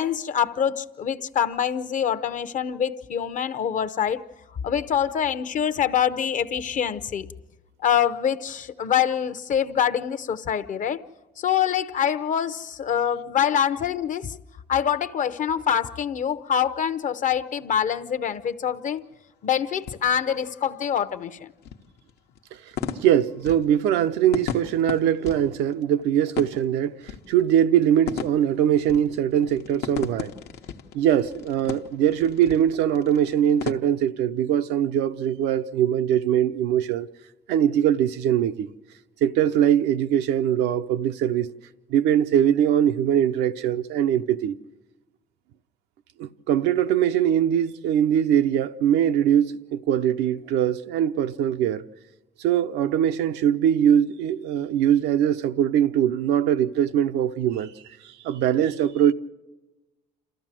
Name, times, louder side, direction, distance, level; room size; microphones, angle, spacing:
voice 1, 0.0-4.2 4.6-7.3 7.8-11.0 11.4-14.3 14.7-19.0 19.4-21.5, left 8 dB, 50° left, 0.8 m, -25 dB
sound 1, 16.5-33.7, left 8 dB, 75° left, 1.1 m, -38 dB
voice 2, 23.0-30.3 30.9-37.1 37.5-38.7 39.2-41.5 41.9-44.6 46.2-51.8 52.4-57.7 58.2-59.1, right 10 dB, 90° right, 0.6 m, -22 dB
28.0 x 14.0 x 7.5 m
cardioid pair, 110°, 17 cm